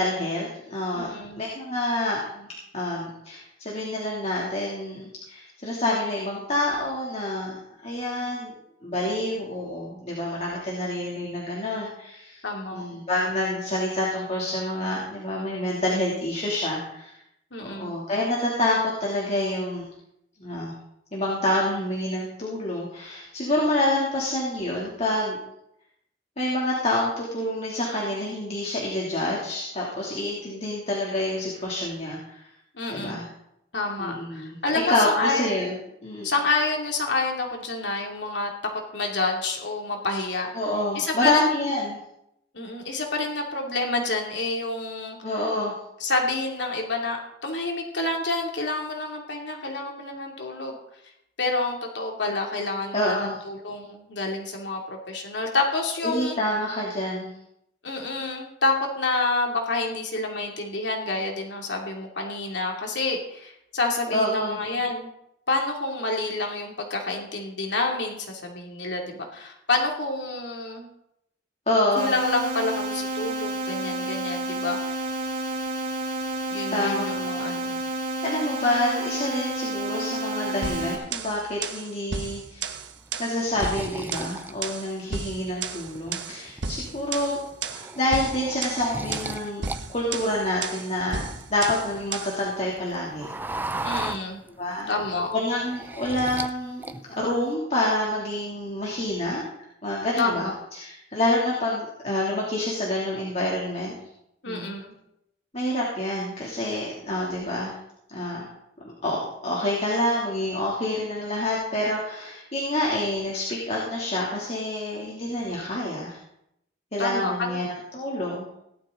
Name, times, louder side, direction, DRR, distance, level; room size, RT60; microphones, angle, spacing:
voice 1, 0.0-1.1 1.3-2.5 2.7-7.6 7.8-8.5 8.8-12.4 12.7-17.2 17.6-19.9 20.4-20.7 21.1-25.4 26.4-32.4 32.9-33.2 34.0-34.6 34.9-35.7 36.0-36.3 40.5-42.0 45.2-45.7 52.9-53.4 56.0-57.3 64.1-64.6 71.7-72.2 76.7-77.5 78.2-82.7 83.2-87.4 87.7-93.3 94.6-94.9 95.3-99.4 99.8-103.9 104.5-104.7 105.5-107.7 108.1-108.5 109.0-116.2 116.9-118.5, left 1 dB, 35° left, -4 dB, 2.8 m, -27 dB
voice 2, 0.9-1.4 12.4-12.8 17.5-17.9 32.7-33.2 33.7-35.5 36.2-40.5 40.9-41.6 42.5-45.2 46.0-50.8 51.4-56.4 57.8-65.1 65.5-70.9 71.9-75.0 76.5-77.8 93.8-94.4 94.9-95.3 100.2-100.5 104.4-104.9 117.0-117.5, left 3 dB, 65° left, 1 dB, 2.9 m, -28 dB
sound 1, 72.0-81.0, right 1 dB, 50° right, 4.9 m, -30 dB
sound 2, 80.6-92.5, right 5 dB, 70° right, 1.2 m, -34 dB
sound 3, 82.7-85.4 85.9-86.6 87.0-87.2 87.5-89.8 90.1-92.2 92.5-94.8 95.1-96.6 96.8-97.4, right 2 dB, 10° right, 0.6 m, -35 dB
17.5 x 12.0 x 3.9 m, 0.79 s
head